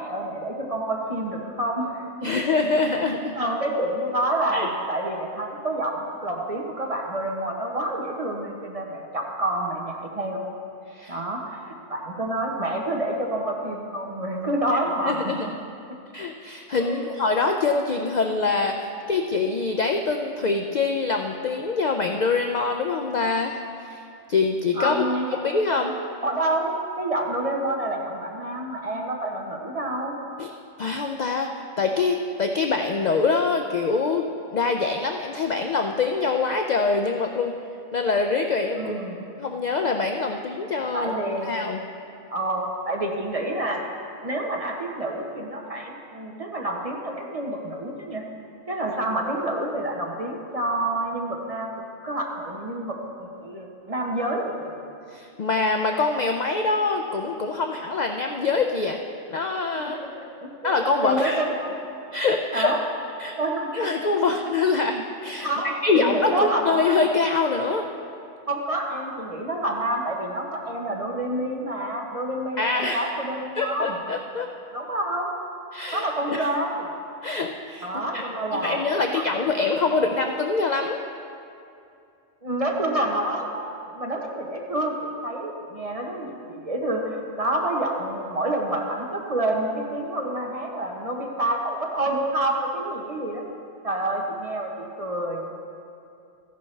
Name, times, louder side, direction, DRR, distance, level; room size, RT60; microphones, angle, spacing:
voice 1, 0.0-2.0 3.3-10.4 11.1-15.3 16.8-17.1 24.8-25.4 26.2-30.2 38.7-39.2 40.9-41.5 41.8-41.9 42.3-43.8 44.2-48.2 48.7-51.7 52.0-54.7 59.7-60.7 61.0-61.8 62.5-62.8 63.4-63.8 65.4-67.0 68.5-74.0 74.7-75.3 75.9-76.9 77.8-79.2 79.6-79.7 80.0-80.2 82.4-83.6 83.9-93.4 93.8-95.5, right 1 dB, 30° right, 0 dB, 1.1 m, -28 dB
voice 2, 2.2-3.4 4.5-4.7 10.9-11.2 15.0-15.5 16.1-24.0 24.3-25.1 25.3-25.9 30.4-30.5 30.8-37.5 37.9-39.0 39.4-41.1 41.4-41.8 55.1-59.0 59.3-60.0 60.6-61.4 62.1-62.7 63.2-63.4 63.7-65.5 65.8-67.9 72.6-73.1 73.6-74.5 75.7-76.5 77.2-81.0, left 4 dB, 55° left, 4 dB, 0.5 m, -24 dB
14.5 x 11.0 x 3.3 m, 2.5 s
omnidirectional pair, 1.3 m